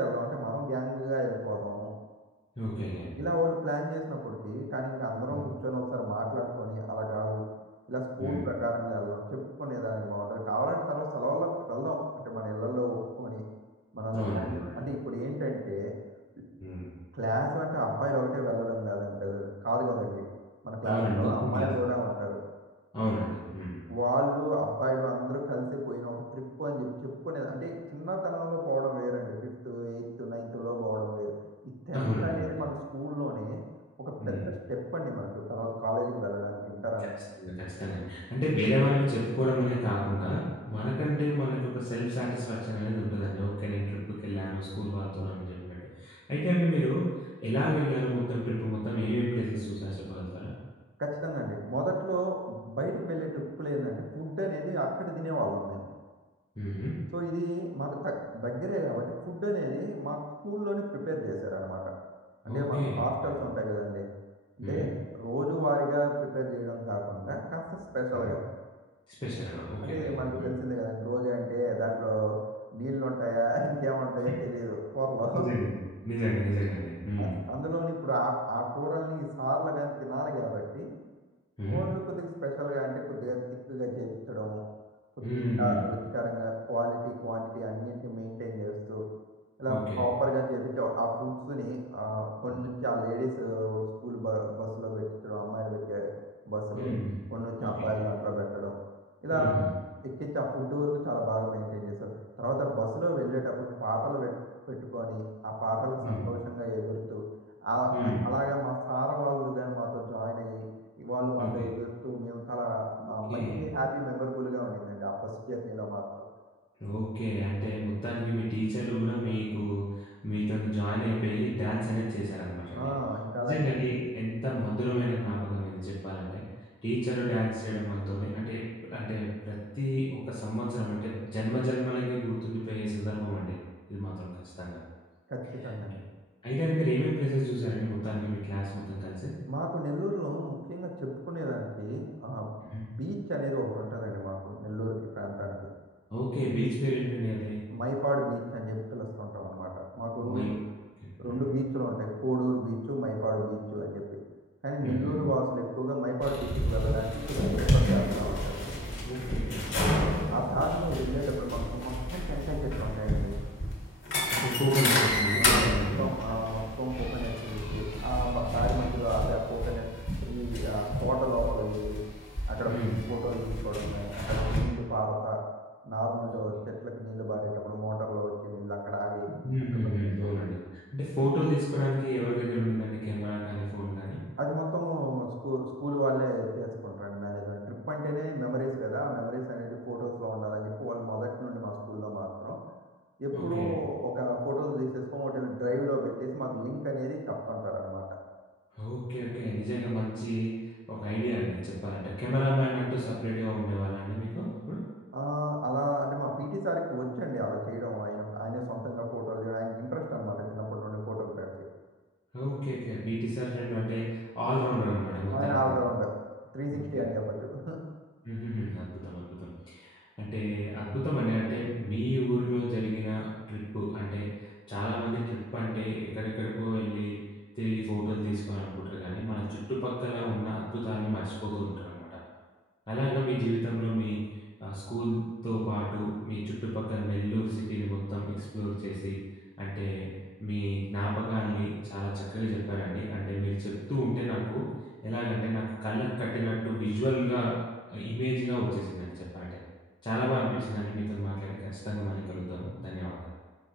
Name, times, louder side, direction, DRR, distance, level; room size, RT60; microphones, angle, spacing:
voice 1, 0.0-1.9 3.1-7.4 7.9-13.4 13.9-14.5 14.8-15.9 16.4-16.5 17.1-20.2 20.6-22.4 23.9-31.3 31.9-33.6 34.0-37.1 51.0-55.8 57.1-61.9 62.4-64.1 64.6-64.9 65.1-67.6 67.9-68.4 69.8-72.4 72.7-75.5 77.2-80.9 81.6-83.4 83.7-84.6 85.2-89.0 89.6-96.1 96.4-96.9 97.3-98.7 99.2-99.6 100.0-102.1 102.4-104.3 104.7-107.2 107.6-110.6 111.0-116.0 122.7-123.6 135.3-136.1 139.5-142.5 142.9-145.6 147.7-150.6 151.2-154.2 154.6-158.5 160.3-163.4 165.4-169.9 170.2-172.0 172.5-175.4 175.8-179.3 180.0-180.5 184.4-192.6 193.2-198.0 205.1-211.5 215.3-216.1 216.5-217.8, right 1 dB, 55° right, 1 dB, 1.1 m, -32 dB
voice 2, 2.6-3.1 5.3-5.4 8.2-8.4 14.1-14.8 16.6-16.9 20.8-21.7 22.9-23.8 31.9-32.5 34.2-34.4 37.4-50.5 56.6-57.0 62.5-63.0 64.6-64.9 68.1-68.3 69.2-70.4 75.3-77.4 81.6-81.8 85.2-85.8 89.7-90.0 92.4-92.5 96.7-97.2 97.6-97.7 99.3-99.6 106.0-106.3 107.9-108.2 111.4-111.5 113.0-113.6 116.8-122.9 123.4-126.4 126.8-128.6 128.9-133.5 133.9-134.3 134.6-134.8 136.4-139.3 142.7-142.8 146.1-147.6 150.2-150.5 151.0-151.4 154.8-155.2 159.0-160.1 164.3-166.1 172.7-173.0 179.4-184.2 193.3-193.7 198.7-204.8 212.3-215.8 216.7-217.0 218.2-227.2 227.5-232.1 232.9-234.2 234.6-239.2 239.6-240.1 240.4-244.6 245.0-247.6 247.9-249.5 250.0-253.3, equal, 25° left, -10 dB, 1.5 m, -31 dB
sound 1, 156.2-174.6, left 1 dB, 70° left, 2.1 m, -31 dB
6.5 x 4.9 x 5.3 m, 1.3 s
head